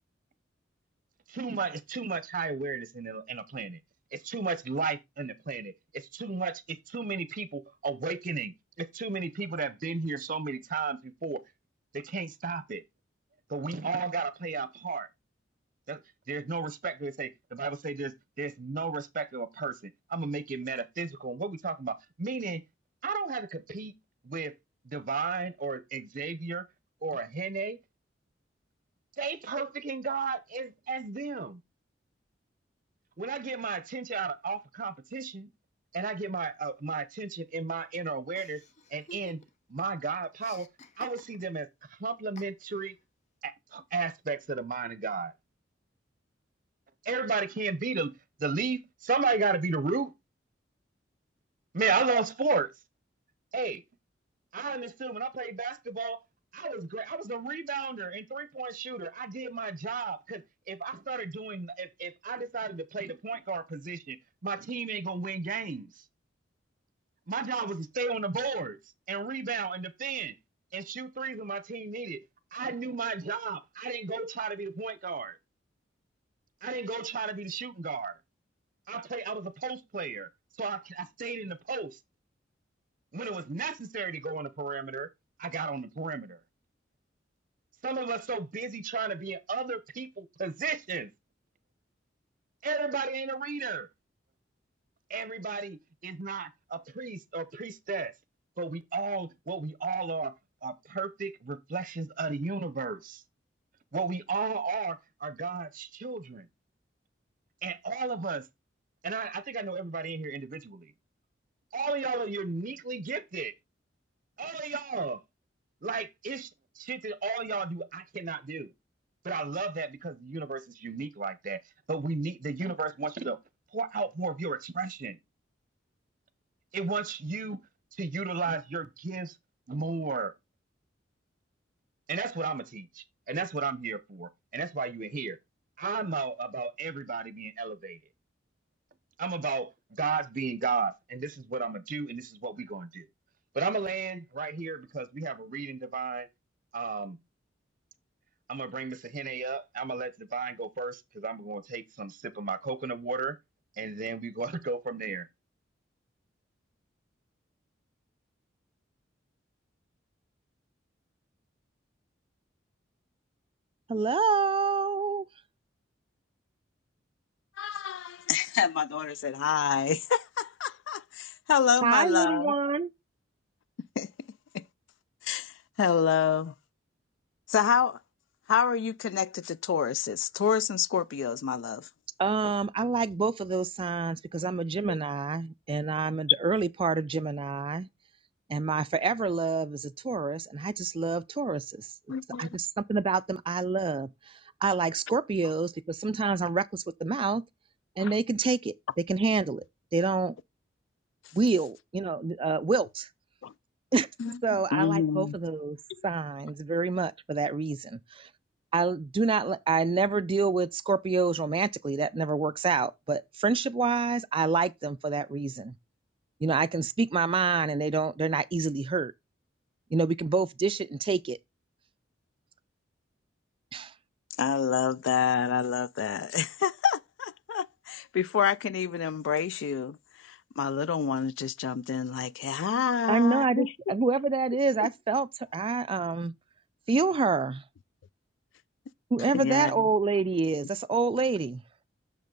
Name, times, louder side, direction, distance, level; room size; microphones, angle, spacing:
voice 1, 1.3-3.8 4.1-11.4 11.9-12.8 13.5-15.1 15.9-16.0 16.3-22.6 23.0-23.9 24.2-24.6 24.8-26.7 27.0-27.8 29.2-31.6 33.2-35.5 35.9-38.6 38.9-39.4 39.7-40.7 41.0-41.7 42.0-42.9 43.4-45.3 47.0-48.1 48.4-50.1 51.7-52.7 53.5-53.8 54.5-56.2 56.5-60.4 60.7-65.9 67.3-68.8 69.1-70.3 70.7-72.2 72.5-75.4 76.6-78.1 78.9-80.3 80.6-82.0 83.1-85.1 85.4-86.4 87.8-91.1 92.6-93.9 95.1-98.1 98.6-100.3 100.6-103.2 103.9-106.5 107.6-108.5 109.0-110.9 111.7-113.5 114.4-115.2 115.8-116.5 116.8-118.7 119.2-121.6 121.9-123.4 123.7-125.2 126.7-127.6 128.0-129.4 129.7-130.3 132.1-135.4 135.8-138.0 139.2-143.1 143.5-146.3 146.7-147.2 148.5-153.4 153.8-155.3, right 4 dB, 45° right, 0.7 m, -33 dB
Chuckle chortle, 38.3-39.7 40.0-41.6 42.4-42.9, left 2 dB, 40° left, 0.8 m, -51 dB
voice 2, 163.9-165.3 171.8-172.9 182.2-187.9 188.5-191.9 192.4-194.1 194.6-197.4 198.0-198.7 199.1-199.6 199.9-200.4 201.3-203.1 203.9-204.1 204.4-205.8 206.0-208.3 208.7-215.7 216.4-219.1 219.9-221.4 223.7-223.9 233.1-236.3 236.9-237.6 239.1-241.6, right 4 dB, 30° right, 0.3 m, -27 dB
voice 3, 167.6-172.5 174.0-174.1 175.2-175.5 175.8-176.5 177.5-178.0 178.5-181.9 184.9-185.0 192.1-192.5 198.0-198.1 203.4-203.5 204.2-205.4 224.4-230.0 230.2-233.9 234.8-234.9 239.3-239.9, left 7 dB, 90° left, 0.3 m, -28 dB
6.7 x 5.2 x 3.8 m
head